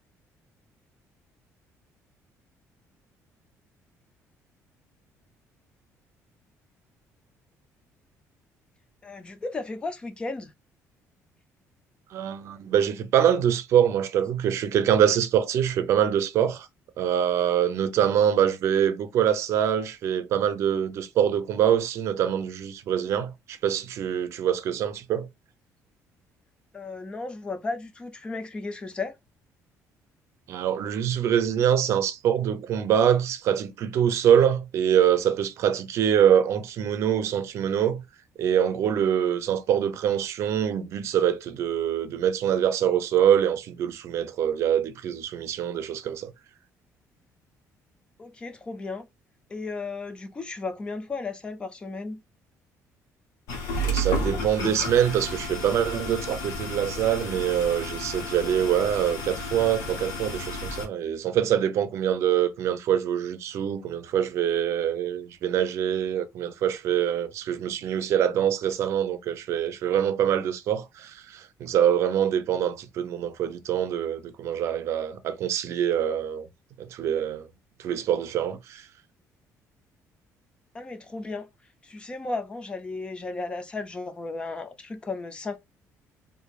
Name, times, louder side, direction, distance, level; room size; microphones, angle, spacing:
voice 1, 9.0-10.5 26.7-29.2 48.2-49.1 49.5-52.2 80.7-81.5 81.8-85.6, left 3 dB, 15° left, 0.5 m, -34 dB
voice 2, 12.1-16.7 17.0-25.3 30.5-38.0 38.4-46.3 53.8-76.5 76.8-77.5 77.8-78.8, right 9 dB, 55° right, 0.6 m, -24 dB
sound 1, 53.5-60.9, equal, 70° left, 1.4 m, -32 dB
4.7 x 2.6 x 2.3 m
cardioid pair, 180°, 6 cm